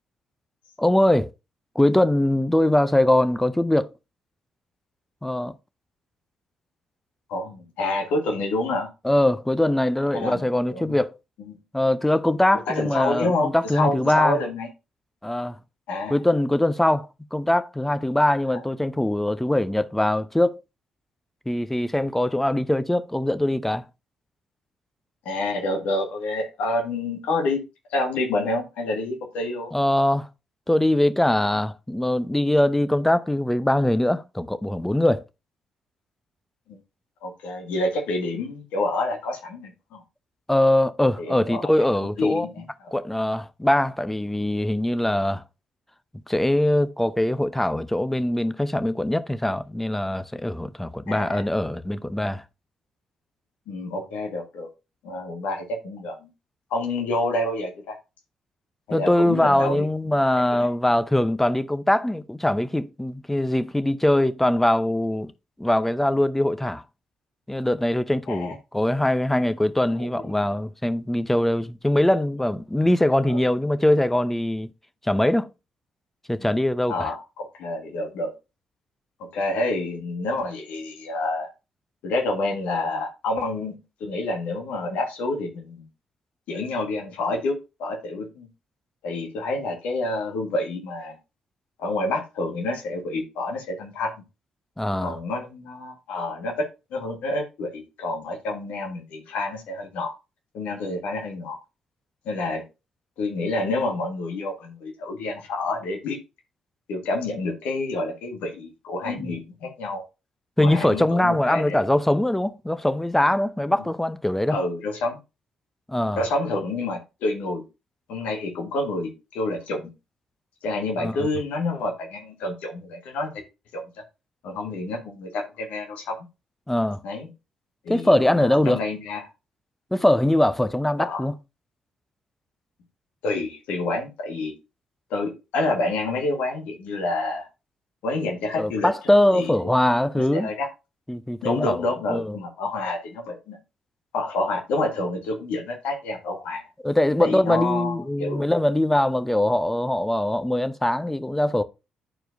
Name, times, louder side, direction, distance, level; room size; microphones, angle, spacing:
voice 1, 0.8-1.3 1.8-3.9 5.2-5.5 9.0-11.1 11.7-14.4 15.2-15.6 16.1-20.6 21.5-23.8 29.7-30.3 30.7-35.2 40.5-42.5 42.9-45.4 46.3-52.4 58.9-65.3 65.6-66.8 67.5-74.7 75.0-75.5 76.3-77.1 94.8-95.2 110.6-114.6 115.9-116.2 121.0-121.1 126.7-127.0 127.9-128.8 129.9-131.3 138.6-140.5 141.1-142.3 146.8-151.6, left 1 dB, 10° left, 0.7 m, -22 dB
voice 2, 7.3-8.9 10.1-10.9 11.4-11.6 12.7-14.7 15.9-16.1 25.2-27.6 27.9-29.7 36.7-36.8 37.2-40.0 41.2-41.7 42.2-42.9 51.1-51.4 53.7-54.7 55.0-56.3 56.7-58.0 58.9-59.9 60.3-60.7 68.3-68.6 70.0-70.1 73.3-73.4 76.4-76.6 76.9-78.3 79.3-81.5 82.0-85.8 86.5-88.5 89.0-91.2 91.8-94.1 95.0-100.1 100.5-101.6 102.2-102.6 103.2-106.2 106.9-110.0 110.6-111.8 114.5-115.2 116.1-117.6 118.1-119.9 120.6-123.3 123.7-123.8 124.4-126.2 127.0-127.3 127.8-129.3 131.0-131.2 133.2-134.5 135.1-137.5 138.0-138.9 139.3-139.7 140.3-140.7 141.4-143.6 144.1-146.7 147.2-148.5, left 2 dB, 65° left, 1.5 m, -28 dB
11.0 x 4.5 x 2.6 m
figure-of-eight pair, 40°, 3 cm